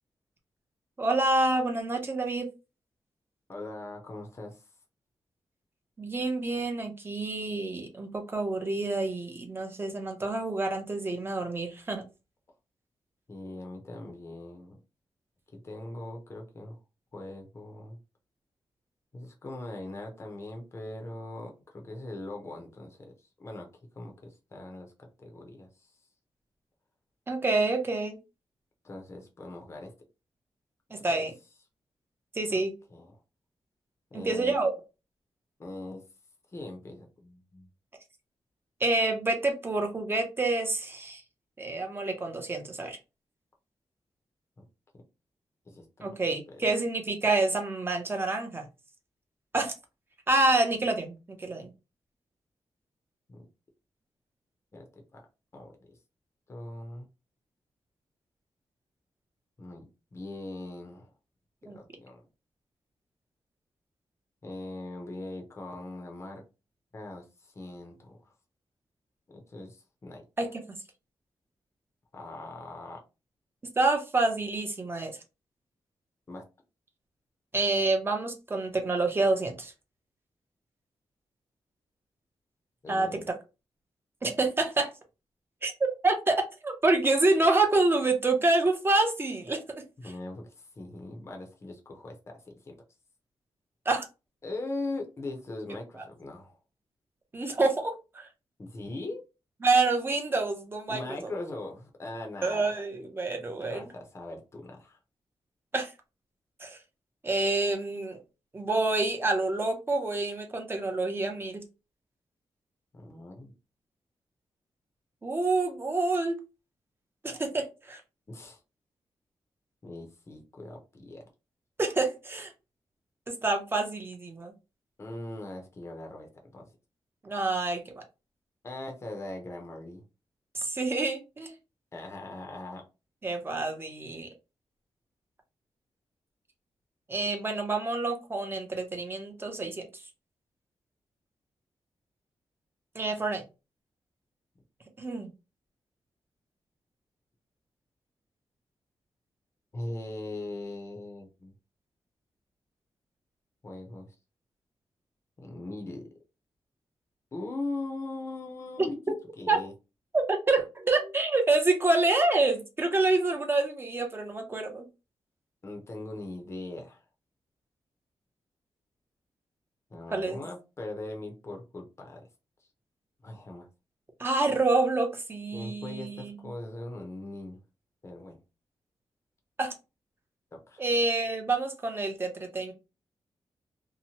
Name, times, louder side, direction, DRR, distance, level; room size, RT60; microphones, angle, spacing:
voice 1, 1.0-2.5 6.0-12.0 27.3-28.2 30.9-31.3 32.4-32.7 34.1-34.7 38.8-41.2 41.6-43.0 46.0-48.7 49.5-49.7 50.3-51.7 61.7-61.8 70.4-70.5 73.8-75.2 77.5-79.7 82.9-83.3 84.2-84.9 85.6-89.6 93.9-94.1 97.3-98.3 99.6-101.0 102.4-103.8 105.7-105.9 106.6-106.8 107.2-108.2 108.5-111.6 115.2-116.4 117.2-118.0 121.8-122.5 123.3-124.5 127.2-128.0 130.5-131.5 133.2-134.3 137.1-139.9 142.9-143.4 145.0-145.3 159.5-159.6 160.1-164.9 170.1-170.4 174.2-176.3 179.6-179.7 180.8-182.7, right 2 dB, 20° right, 4 dB, 0.6 m, -27 dB
voice 2, 3.5-4.7 13.3-14.8 15.5-16.8 17.1-18.0 19.1-25.9 28.8-29.9 31.1-31.3 32.5-32.6 32.9-33.2 34.1-34.5 35.6-36.0 36.5-37.7 44.6-44.7 45.7-46.1 46.5-46.7 53.3-53.5 54.7-55.2 55.5-56.0 56.5-57.1 59.6-61.1 61.6-62.2 64.4-66.4 66.9-68.3 69.3-70.2 72.1-73.0 76.3-76.4 82.8-83.3 90.0-92.8 94.4-96.6 98.6-99.2 100.9-102.8 103.6-105.0 112.9-113.5 118.3-118.6 119.8-121.2 125.0-126.7 128.6-130.0 131.9-132.8 149.7-151.5 153.6-154.2 155.4-156.0 157.3-159.0 159.4-159.7 165.6-167.0 169.9-172.2 173.2-173.7 175.5-177.6 178.0-178.4 180.5-180.8, left 2 dB, 25° left, 2 dB, 0.6 m, -40 dB
2.9 x 2.1 x 2.8 m, 0.28 s
wide cardioid pair, 150°, 10 cm